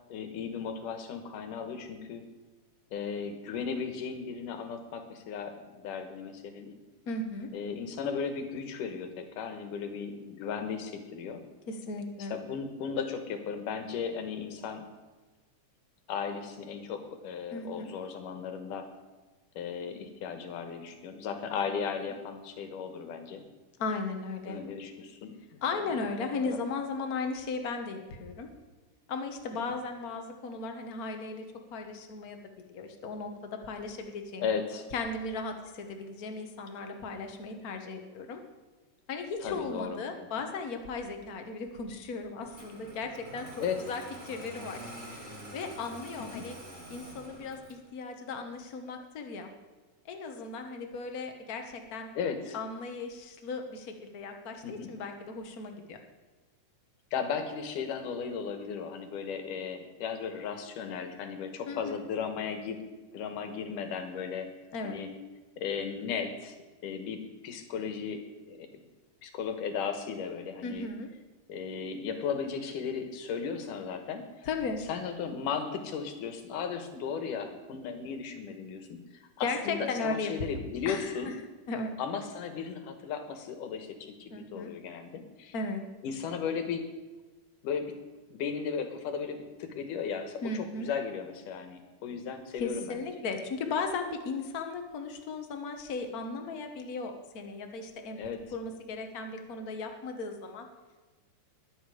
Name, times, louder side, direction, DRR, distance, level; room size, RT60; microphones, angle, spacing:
voice 1, 0.1-2.2 2.9-6.8 7.5-11.4 12.3-14.9 16.1-18.9 19.6-23.4 24.5-25.3 25.8-25.9 26.4-26.6 29.7-29.8 34.4-34.9 39.4-40.0 40.3-40.4 43.6-43.8 46.2-46.5 52.2-52.6 54.6-54.9 57.1-62.8 63.1-64.5 64.8-65.1 65.6-66.6 66.8-68.2 68.5-68.7 69.2-70.9 71.5-74.5 74.9-79.0 79.4-81.3 82.0-85.5 86.0-86.9 87.6-87.8 88.3-93.1 98.2-98.4, left 6 dB, 80° left, 7 dB, 3.0 m, -36 dB
voice 2, 7.1-7.5 11.7-12.3 17.5-17.9 21.7-21.8 23.8-24.6 25.6-28.5 29.1-32.4 32.7-34.5 34.9-38.4 39.1-43.5 43.8-44.8 45.5-46.6 46.9-49.5 50.1-52.1 52.5-56.0 61.7-62.0 64.7-65.0 70.6-71.1 74.4-74.8 79.4-80.5 80.8-81.3 81.7-81.9 84.3-84.7 85.5-85.8 90.4-90.9 92.6-98.2 98.5-100.7, left 4 dB, 55° left, 5 dB, 1.0 m, -36 dB
Engine starting, 42.5-47.9, right 1 dB, 25° right, 2.7 m, -46 dB
21.5 x 8.9 x 5.0 m, 1.3 s
omnidirectional pair, 3.7 m